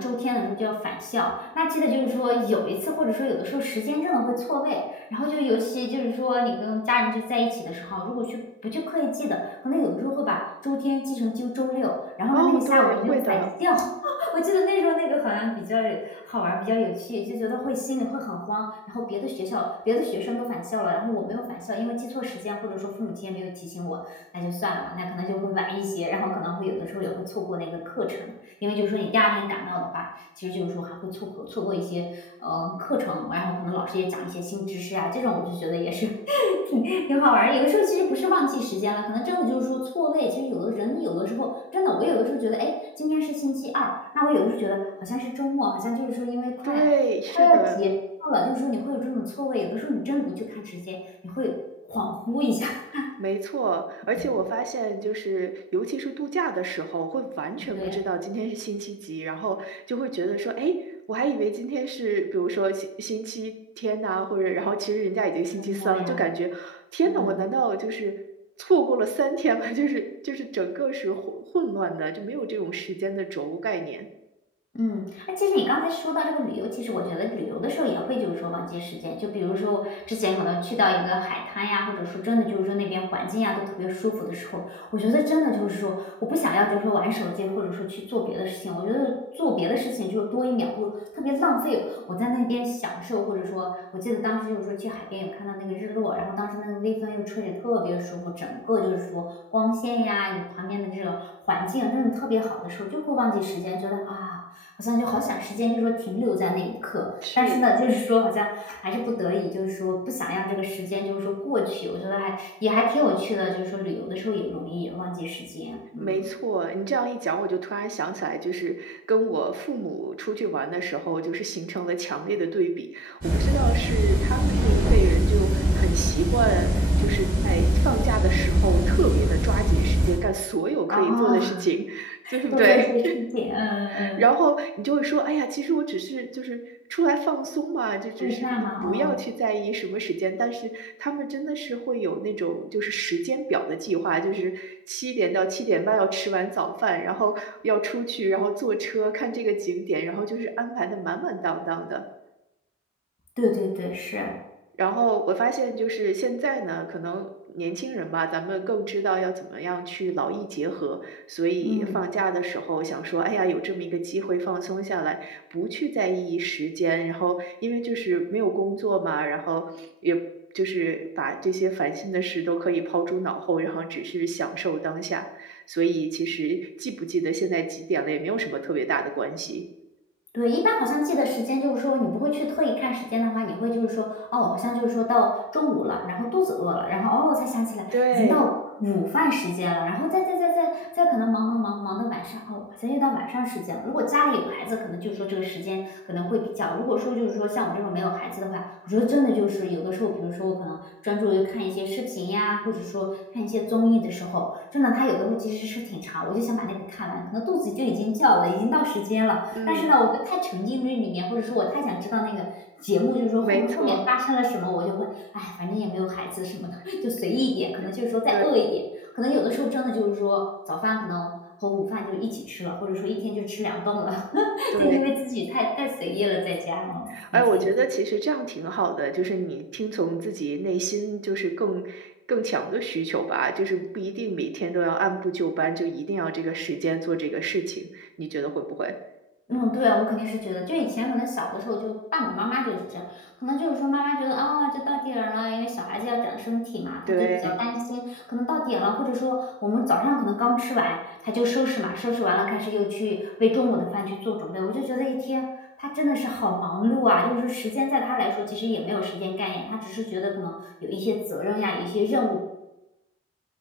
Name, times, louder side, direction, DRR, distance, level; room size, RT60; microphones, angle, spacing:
voice 1, 0.0-28.3 28.6-30.1 30.4-41.5 41.7-42.7 43.0-46.8 47.3-47.9 48.2-51.0 51.2-51.5 51.8-53.0 57.8-58.0 65.6-66.2 67.1-67.4 74.7-89.1 89.4-90.9 91.1-116.3 130.9-131.6 132.2-134.2 138.2-139.2 153.4-154.3 161.6-162.0 180.3-188.5 188.8-200.8 201.0-203.1 203.3-212.4 212.8-215.1 215.3-220.4 220.7-221.3 221.6-227.7 239.5-260.5 260.8-262.4, left 2 dB, 45° left, 1 dB, 0.8 m, -26 dB
voice 2, 12.3-13.5 46.6-47.8 53.2-60.8 61.1-68.2 68.6-74.1 107.2-107.6 116.0-133.1 133.9-136.6 136.9-152.0 154.8-170.2 170.5-179.6 187.9-188.4 209.6-209.9 213.4-214.0 217.8-217.9 218.3-218.5 224.7-225.0 227.1-238.9 247.1-247.6, right 4 dB, 80° right, 9 dB, 0.4 m, -26 dB
sound 1, 123.2-130.2, equal, 55° right, 1.0 m, -21 dB
5.1 x 2.3 x 3.6 m, 0.89 s
head